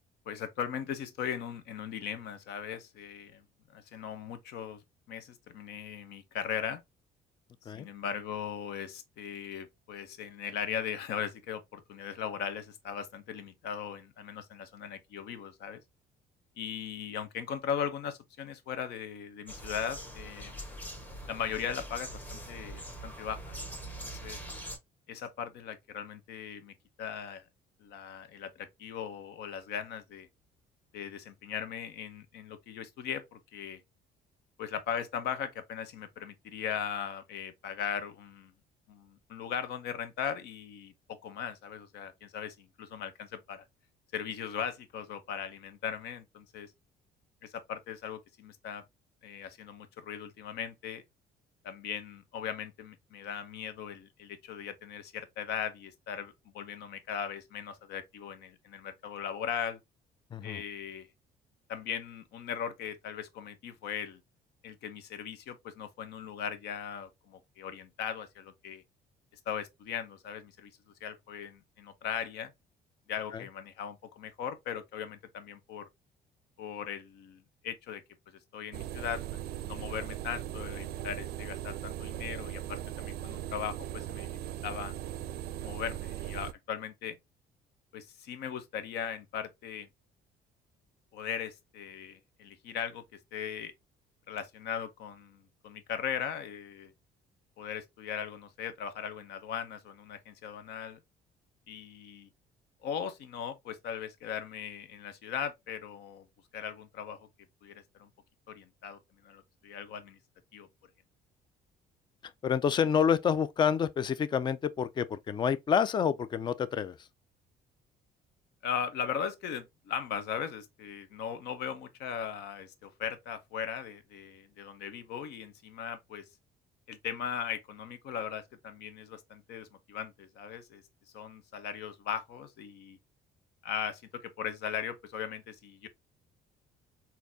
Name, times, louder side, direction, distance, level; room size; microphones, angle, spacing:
voice 1, 0.3-3.4 3.7-4.8 5.1-6.8 7.6-15.8 16.6-20.5 21.3-23.5 24.0-24.4 25.1-27.4 27.8-30.3 30.9-33.8 34.6-38.5 38.9-43.6 44.1-46.7 47.4-48.8 49.2-51.0 51.6-59.8 60.4-61.1 61.7-64.2 64.6-68.8 69.5-70.7 71.0-72.5 73.1-75.9 76.6-84.3 84.6-84.9 85.6-87.2 87.9-89.9 91.1-93.0 93.3-93.7 94.3-96.9 97.6-101.0 101.7-102.3 102.8-106.3 106.5-107.3 107.6-108.1 108.5-110.2 110.5-110.7 118.6-126.3 126.9-130.8 131.1-133.0 133.6-135.9, left 8 dB, 75° left, 0.8 m, -38 dB
sound 1, 19.5-24.8, right 1 dB, 10° left, 1.2 m, -43 dB
voice 2, 60.3-60.6 73.3-73.4 112.4-117.1, left 7 dB, 25° left, 0.4 m, -28 dB
sound 2, 78.7-86.5, right 12 dB, 70° right, 0.4 m, -39 dB
4.2 x 2.7 x 2.7 m
cardioid pair, 110°, 17 cm